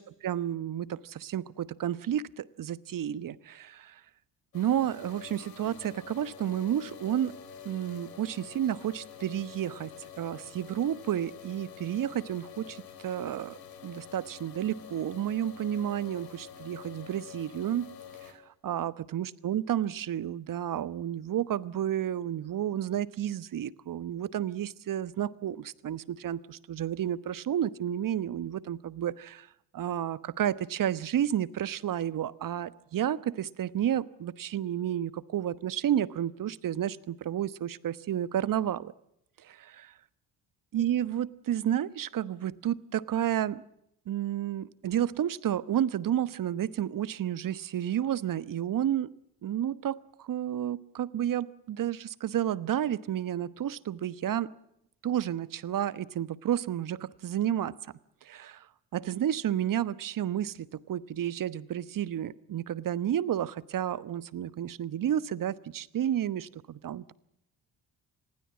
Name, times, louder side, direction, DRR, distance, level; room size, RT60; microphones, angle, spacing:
voice 1, 0.2-4.0 4.5-7.3 7.6-17.9 18.6-29.5 29.7-38.9 39.4-39.9 40.7-43.6 44.1-49.1 49.4-54.5 55.0-57.7 58.2-58.7 58.9-67.1, right 10 dB, 40° right, 18 dB, 1.1 m, -31 dB
sound 1, 4.5-18.3, left 8 dB, 85° left, 3.1 m, -48 dB
26.0 x 20.5 x 7.4 m, 0.79 s
figure-of-eight pair, 45°, 49 cm